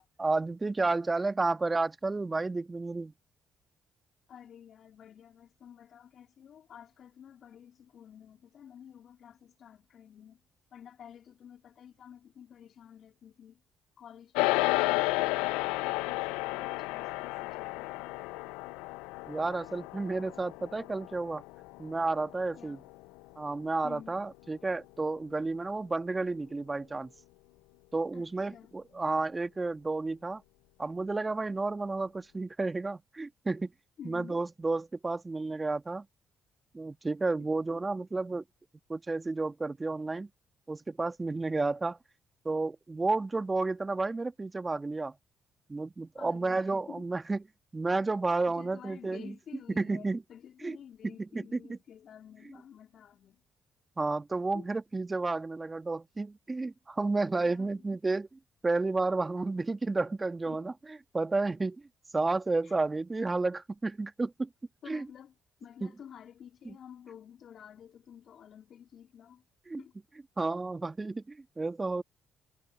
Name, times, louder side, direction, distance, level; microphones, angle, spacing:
voice 1, 0.2-3.1 19.3-21.4 21.8-22.8 23.4-27.1 27.9-30.4 30.8-33.7 34.0-36.1 36.7-38.4 38.9-40.3 40.7-42.0 42.4-45.2 45.7-47.4 47.7-49.3 49.7-50.2 50.6-50.8 51.3-51.8 54.0-60.7 61.1-61.8 62.1-64.5 64.9-65.1 65.8-65.9 66.7-66.8 69.7-69.8 70.4-72.0, right 3 dB, 25° right, 2.0 m, -31 dB
voice 2, 4.3-10.4 10.7-13.6 14.0-18.1 22.6-22.8 23.8-24.2 28.1-28.7 34.0-34.4 37.4-37.5 46.2-47.0 48.5-53.4 54.5-54.7 57.4-57.7 60.5-60.7 62.6-62.8 64.8-65.3 65.6-69.4 69.8-69.9, left 9 dB, 60° left, 3.7 m, -51 dB
sound 1, 14.3-23.9, left 22 dB, 80° left, 0.6 m, -33 dB
hypercardioid pair, 50°, 0 cm